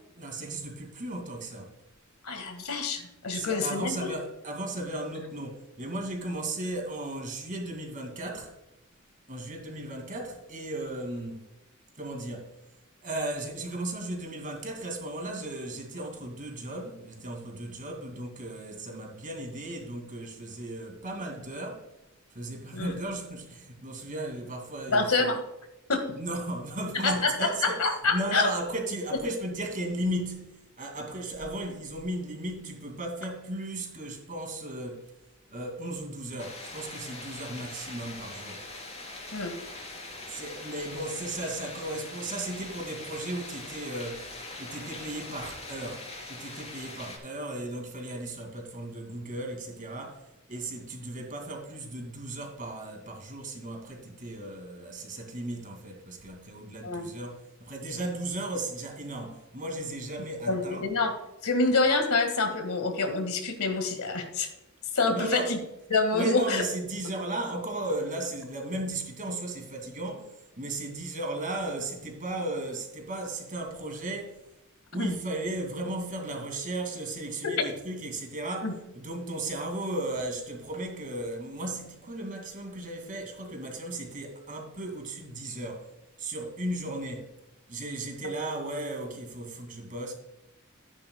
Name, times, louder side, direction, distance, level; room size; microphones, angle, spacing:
voice 1, 0.2-1.8 3.3-8.5 9.3-11.4 12.0-12.5 13.0-21.9 22.3-25.3 26.2-35.1 35.5-38.7 40.3-50.2 50.5-60.9 65.1-65.6 66.1-74.5 74.9-85.9 86.2-87.3 87.7-90.1, right 1 dB, 40° right, 2.4 m, -35 dB
voice 2, 2.2-4.1 22.7-23.0 24.9-25.4 25.9-26.1 27.0-28.5 39.3-39.6 56.8-57.1 60.5-61.1 61.4-64.5 64.9-65.6 65.9-66.7 75.0-75.1 78.6-78.7 88.2-88.3, left 3 dB, 80° left, 1.8 m, -27 dB
sound 1, 36.4-47.2, left 2 dB, 30° left, 3.5 m, -42 dB
13.5 x 9.9 x 2.3 m
head